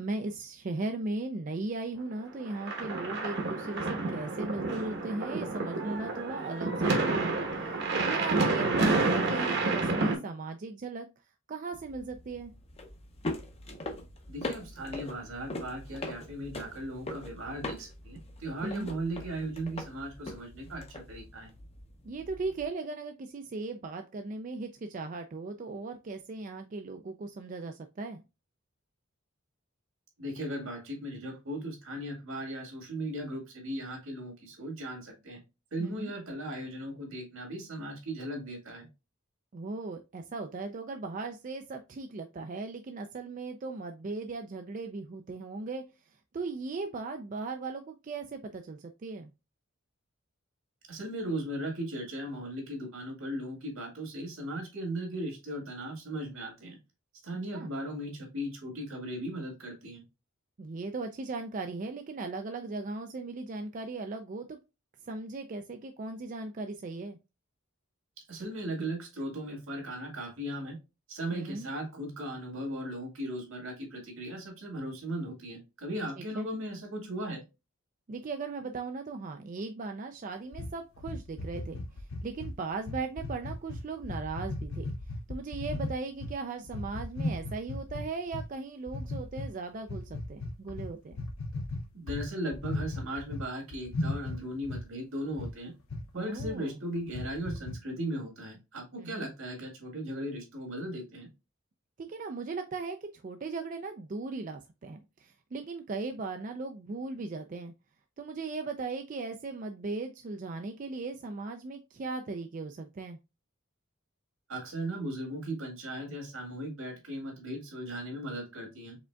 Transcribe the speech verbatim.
मैं इस शहर में नई आई हूँ ना, तो यहाँ के लोग एक-दूसरे से कैसे मिलते-जुलते हैं, ये समझना ना थोड़ा अलग-सा लगता है। तो क्या आप ये बताएँ कि एक असली सामाजिक झलक कहाँ से मिल सकती है? देखिए, आप स्थानीय बाजार, पार्क या कैफे में जाकर लोगों का व्यवहार देख सकती हैं। त्योहार या मोहल्ले के आयोजन भी समाज को समझने का अच्छा तरीका है। ये तो ठीक है, लेकिन अगर किसी से बात करने में हिचकिचाहट हो, तो और कैसे यहाँ के लोगों को समझा जा सकता है? देखिए, अगर बातचीत में झिझक हो तो स्थानीय अखबार या सोशल मीडिया ग्रुप से भी यहाँ के लोगों की सोच जान सकते हैं। फिल्मों हुँ। या कला आयोजनों को देखना भी समाज की झलक देता है। ओह! ऐसा होता है, तो अगर बाहर से सब ठीक लगता है, लेकिन असल में तो मतभेद या झगड़े भी होते होंगे, तो ये बात बाहर वालों को कैसे पता चल सकती है? असल में रोजमर्रा की चर्चा या मोहल्ले की दुकानों पर लोगों की बातों से समाज के अंदर के रिश्ते और तनाव समझ में आते हैं। स्थानीय अच्छा। अखबारों में छपी छोटी खबरें भी मदद करती हैं। ये तो अच्छी जानकारी है, लेकिन अलग-अलग जगहों से मिली जानकारी अलग हो, तो समझे कैसे कि कौन-सी जानकारी सही है? असल में अलग अलग स्रोतों में फर्क आना काफी आम है। समय के हुँ। साथ खुद का अनुभव और लोगों की रोजमर्रा की प्रतिक्रिया सबसे भरोसेमंद होती है। कभी आपके ठीक है। अनुभव में ऐसा कुछ हुआ है? देखिए, अगर मैं बताऊँ ना, तो हाँ, एक बार ना शादी में सब खुश दिख रहे थे, लेकिन पास बैठने पर ना कुछ लोग नाराज़ भी थे। तो मुझे ये बताइए कि क्या हर समाज में ऐसा ही होता है, या कहीं लोग जो होते हैं ज़्यादा घुल सकते हैं घुले होते हैं? दरअसल लगभग हर समाज में बाहर की एकता और अंदरूनी मतभेद दोनों होते हैं। फर्क सिर्फ ओह! रिश्तों की गहराई और संस्कृति में होता है। आपको क्या हुँ। लगता है, क्या छोटे झगड़े रिश्तों को बदल देते हैं? ठीक है ना, मुझे लगता है कि छोटे झगड़े ना दूर ही ला सकते हैं, लेकिन कई बार ना लोग भूल भी जाते हैं। तो मुझे ये बताइए कि ऐसे मतभेद सुलझाने के लिए समाज में क्या तरीके हो सकते हैं? अक्सर ना बुजुर्गों की पंचायत या सामूहिक बैठकें मतभेद सुलझाने में मदद करती हैं।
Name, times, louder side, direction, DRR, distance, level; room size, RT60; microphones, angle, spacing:
voice 1, 0.0-11.1 11.5-12.5 18.6-18.9 22.0-28.2 35.8-36.1 39.5-45.8 46.3-49.3 57.5-57.7 60.6-64.6 65.0-67.2 71.3-71.7 76.2-76.5 78.1-84.9 85.3-91.2 96.1-96.8 99.0-99.3 102.0-107.7 108.2-113.2, right 3 dB, 40° right, 5 dB, 0.3 m, -38 dB
sound 1, 2.5-10.2, right 3 dB, 55° right, 1.0 m, -29 dB
sound 2, 11.7-22.7, left 1 dB, 30° left, 0.7 m, -42 dB
voice 2, 14.3-21.5 30.2-35.4 35.7-38.9 50.9-56.8 57.2-60.0 68.3-70.8 71.1-77.4 91.9-95.7 96.1-101.3 114.5-119.0, right 1 dB, 75° right, 2 dB, 1.9 m, -37 dB
sound 3, 80.5-86.3 86.7-88.5 88.9-89.5 89.9-93.4 93.7-94.9 95.4-95.5 95.9-96.1 96.4-96.5 97.0-97.7, left 2 dB, 80° left, 0.7 m, -36 dB
5.0 x 3.6 x 2.2 m, 0.26 s
head